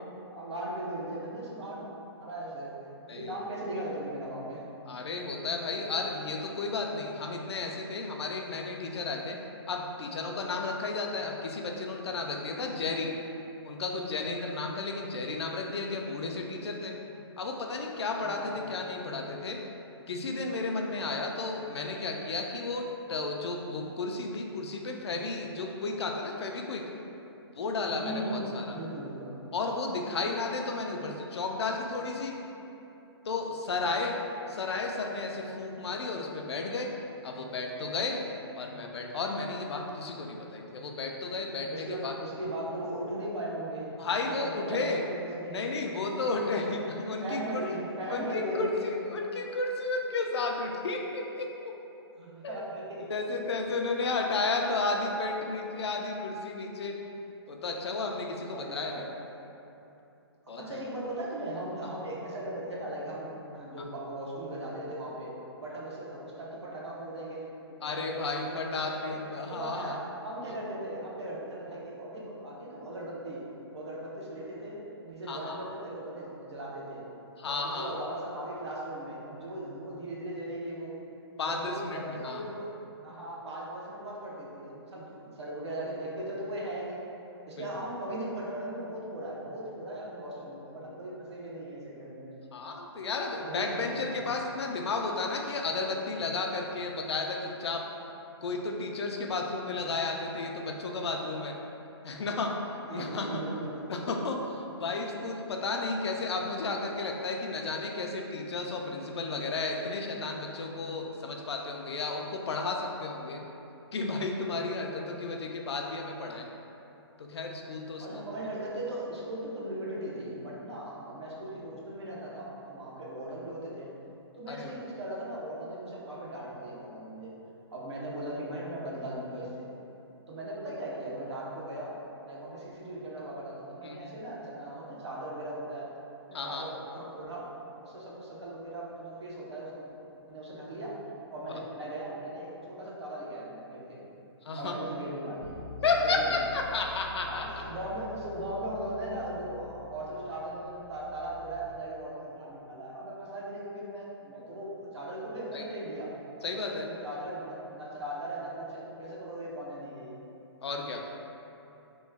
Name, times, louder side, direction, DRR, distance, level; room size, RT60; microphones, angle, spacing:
voice 1, 0.3-1.9 2.2-4.7 18.2-18.5 27.9-29.4 41.7-43.9 44.3-45.7 46.5-46.7 47.2-48.8 52.2-53.1 53.9-54.1 54.6-55.8 58.4-59.1 60.4-67.5 67.8-69.2 69.5-73.5 73.7-74.8 75.0-77.0 77.4-81.0 81.4-82.7 83.0-87.0 87.5-92.3 93.4-94.4 102.9-103.8 118.0-123.9 124.3-127.3 127.7-129.7 130.3-131.9 132.3-135.9 136.3-137.5 137.8-139.9 140.3-141.0 141.3-144.0 144.5-146.3 147.2-156.1 156.5-160.2, right 1 dB, 85° right, -5 dB, 0.8 m, -38 dB
voice 2, 4.9-9.4 9.7-13.1 13.6-16.9 17.4-19.6 20.1-26.8 27.6-28.8 29.5-32.4 33.3-34.2 34.5-36.9 37.2-38.2 38.6-42.1 44.0-45.0 45.5-46.8 47.1-47.6 48.1-51.7 52.4-52.6 53.1-57.0 57.5-59.0 60.5-60.6 67.8-70.0 75.3-75.6 77.4-77.9 81.4-82.4 92.5-97.8 98.4-101.5 102.0-102.6 102.9-103.4 103.9-104.4 104.8-113.4 113.9-116.5 117.2-118.2 124.5-124.7 133.8-134.1 136.3-136.6 144.5-144.8 145.8-147.4 155.5-155.6 156.4-156.9 160.6-161.0, left 3 dB, 75° left, 1 dB, 0.4 m, -33 dB
Bass guitar, 145.4-151.6, left 4 dB, ahead, 0.5 m, -47 dB
3.0 x 2.2 x 3.4 m, 2.9 s
hypercardioid pair, 170°, 14 cm